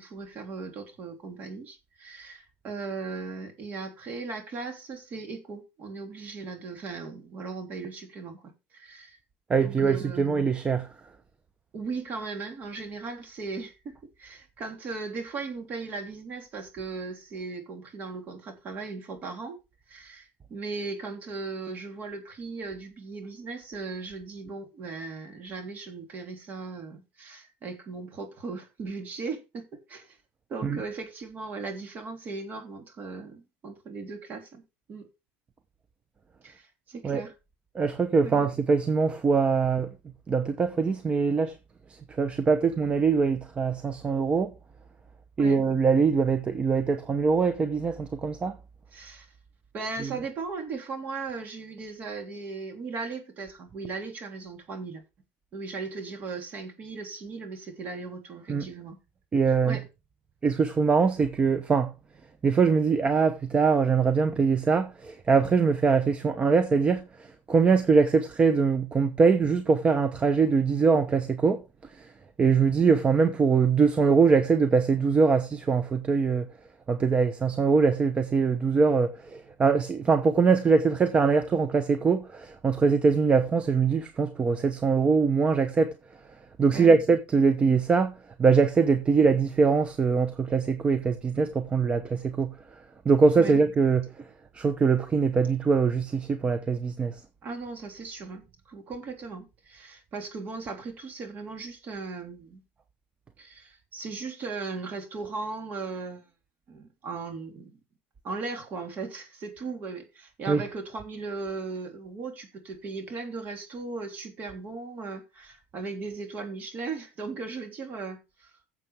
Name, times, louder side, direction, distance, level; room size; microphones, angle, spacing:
voice 1, 0.0-9.2 9.6-10.3 11.7-19.6 19.9-30.2 30.5-34.6 34.9-35.1 36.4-37.3 38.2-38.5 45.4-45.6 48.9-49.3 49.7-55.0 55.5-59.0 59.6-59.8 86.7-87.0 93.4-93.6 97.4-102.6 103.4-106.3 106.7-107.8 108.2-118.5, right 4 dB, 40° right, 3.4 m, -37 dB
voice 2, 9.5-10.9 30.6-30.8 37.0-37.2 37.7-39.9 40.3-41.6 41.9-44.5 45.4-48.6 50.0-50.1 58.5-58.7 59.3-59.8 60.4-61.9 62.4-71.6 71.9-72.1 72.4-76.5 76.9-85.9 86.6-88.1 88.4-92.6 93.0-94.2 94.5-97.2 110.5-110.6, right 5 dB, 25° right, 0.9 m, -23 dB
15.5 x 7.4 x 3.5 m
supercardioid pair, 115°, 4 cm